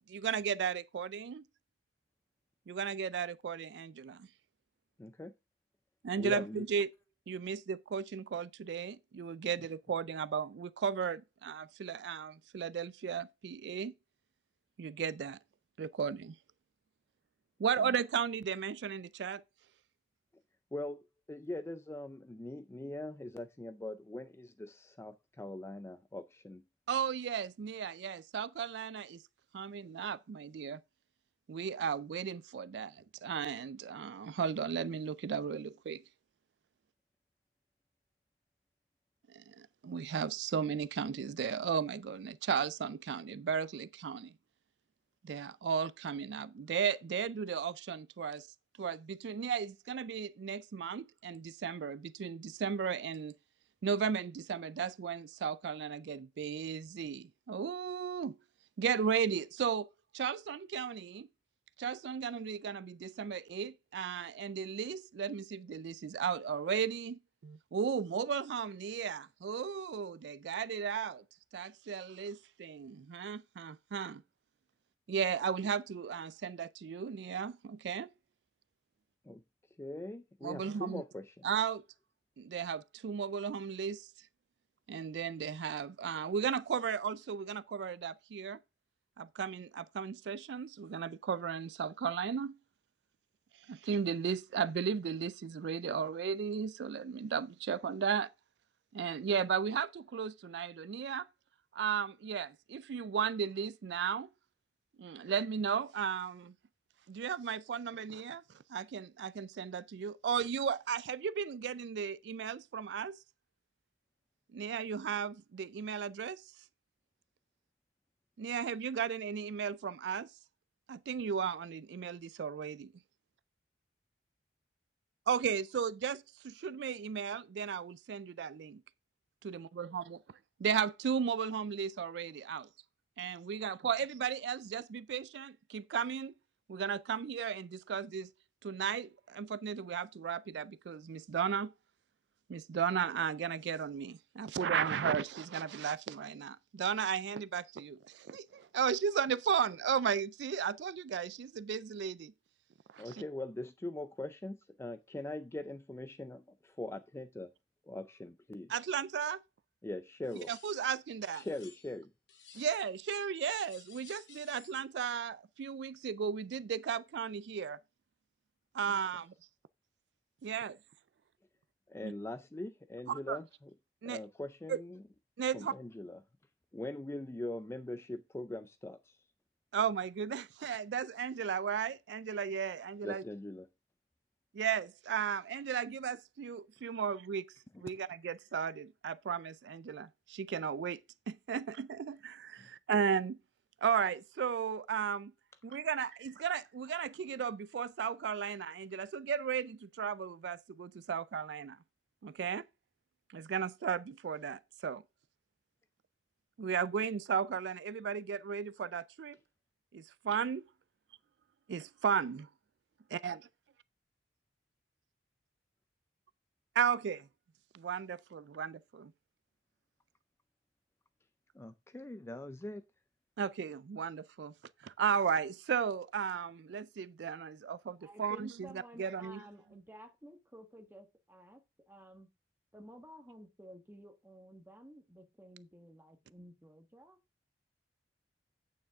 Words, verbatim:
you're gonna get that recording. You're gonna get that recording, Angela. Okay. Angela yeah. Bridget, you missed the coaching call today. You will get the recording about. We covered uh, Phila- um, Philadelphia, P A. You get that recording. What other county they mentioned in the chat? Well, yeah, there's um Nia is asking about when is the South Carolina auction. Oh yes, Nia, yes, South Carolina is coming up, my dear. We are waiting for that. And uh, hold on, let me look it up really quick. We have so many counties there. Oh my goodness, Charleston County, Berkeley County. They are all coming up. They they do the auction towards towards between yeah, it's gonna be next month and December. Between December and November and December, that's when South Carolina get busy. Oh, get ready. So Charleston County, Charleston County is gonna be December eighth. Uh, and the list, let me see if the list is out already. Oh, mobile home near. Oh, they got it out. Tax sale listing. Huh, huh, huh. Yeah, I will have to uh, send that to you, Nia. Okay. Okay. We Mobile have two more home questions. out. They have two mobile home lists, and then they have. Uh, we're gonna cover also. We're gonna cover it up here. Upcoming upcoming sessions. We're gonna be covering South Carolina. I think the list. I believe the list is ready already. So let me double check on that. And yeah, but we have to close tonight, Nia. Um, yes, if you want the list now. Mm, let me know. Um, do you have my phone number near? I can I can send that to you. Or you uh, have you been getting the emails from us? Nia, you have the email address. Nia, have you gotten any email from us? I think you are on the email list already. Okay, so just shoot me an email, then I will send you that link to the mobile home. They have two mobile home lists already out. And we're gonna for everybody else, just be patient, keep coming. We're gonna come here and discuss this tonight. Unfortunately, we have to wrap it up because Miss Donna, Miss Donna uh gonna get on me. I put it on her. She's gonna be laughing right now. Donna, I hand it back to you. Oh, she's on the phone. Oh my, see, I told you guys, she's a busy lady. Okay, well, there's two more questions. Uh, can I get information for Atlanta auction, please? Atlanta? Yeah, Cheryl. Yeah, who's asking that? Sherry, Sherry. Yeah, sure, yes. We just did Atlanta a few weeks ago. We did DeKalb County here. Um, yes. And lastly, Angela, uh, question Nate, from Angela. When will your membership program start? Oh my goodness. That's Angela, right? Angela, yeah. Angela. That's Angela. Yes. Um, Angela, give us few few more weeks. We're gonna get started. I promise, Angela. She cannot wait. And all right, so um we're gonna it's gonna we're gonna kick it off before South Carolina, Angela. So get ready to travel with us to go to South Carolina. Okay? It's gonna start before that. So we are going to South Carolina. Everybody get ready for that trip. It's fun. It's fun. And okay. Wonderful, wonderful. Okay, that was it. Okay, wonderful. All right. So um let's see if Dana is off of the I phone. think She's gonna someone, get on me. um, Daphne Cooper just asked, um, the mobile home sales, do you own them the same day like in Georgia?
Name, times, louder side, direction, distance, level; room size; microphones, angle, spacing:
voice 1, 0.1-1.4 2.7-4.3 6.0-6.9 7.3-13.9 14.8-15.4 15.8-16.3 17.6-19.4 26.9-29.2 29.5-30.8 31.5-36.0 39.3-44.3 45.2-48.5 48.8-53.3 53.8-58.4 58.8-59.9 60.1-61.3 61.8-71.2 71.5-74.2 75.1-78.1 80.4-81.0 81.4-81.8 82.4-84.1 84.9-88.6 89.2-92.6 93.7-98.3 98.9-101.3 101.7-104.3 105.0-106.5 107.1-108.4 108.7-113.2 114.5-116.4 118.4-120.3 120.9-122.9 125.3-128.8 129.4-130.2 130.6-132.7 133.2-136.3 136.7-138.3 138.6-141.7 142.5-152.3 152.9-153.2 158.7-159.4 160.5-161.5 162.5-167.8 168.7-169.3 170.4-170.8 172.0-172.1 173.1-173.4 174.0-174.2 174.7-174.8 175.4-175.7 179.7-183.2 184.5-187.5 187.8-191.0 191.3-193.4 193.8-195.3 195.6-201.8 202.2-202.6 203.3-205.0 206.6-209.4 209.9-210.6 211.7-212.5 213.1-213.4 216.8-217.3 217.7-219.1 223.4-224.5 224.8-228.7 229.0-229.4, right 7 dB, 75° right, 0.3 m, -35 dB
voice 2, 5.0-5.3 6.2-6.6 17.8-17.9 20.7-26.6 79.2-79.4 79.8-81.5 153.0-157.5 157.9-158.7 159.8-160.5 161.3-162.1 168.9-169.0 171.9-173.5 174.0-175.0 175.5-176.2 176.7-179.2 183.0-183.7 192.6-192.7 221.5-222.8, left 1 dB, 15° left, 0.4 m, -42 dB
sound 1, 160.2-160.9 161.2-162.0 162.3-163.0 163.5-164.8, left 6 dB, 85° left, 2.0 m, -57 dB
voice 3, 228.0-232.3 232.7-237.2, right 1 dB, 10° right, 1.3 m, -54 dB
9.0 x 7.2 x 3.5 m
head